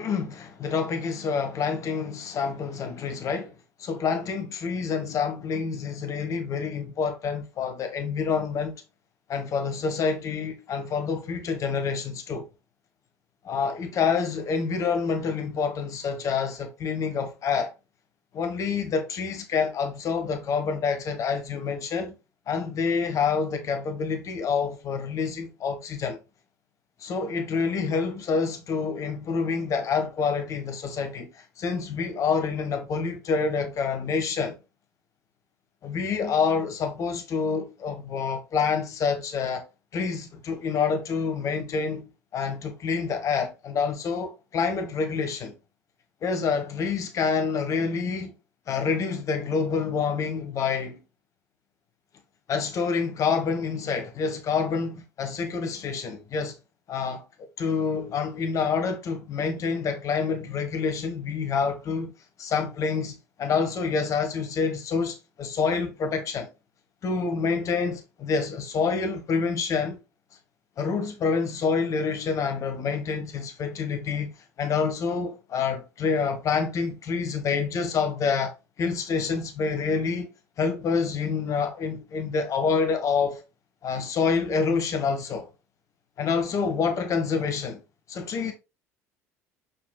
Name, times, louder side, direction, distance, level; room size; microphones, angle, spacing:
voice 1, 0.0-3.5 3.8-8.7 9.3-12.5 13.4-17.7 18.3-22.1 22.5-26.2 27.0-34.6 35.8-39.6 39.9-45.5 46.2-48.3 48.7-51.0 52.5-56.5 56.9-57.2 57.6-62.1 62.4-66.5 67.0-70.0 70.8-74.3 74.6-80.3 80.6-83.4 83.8-85.5 86.2-87.8 88.1-88.5, left 5 dB, 45° left, 1.4 m, -27 dB
7.4 x 6.0 x 2.3 m
figure-of-eight pair, 60°, 8 cm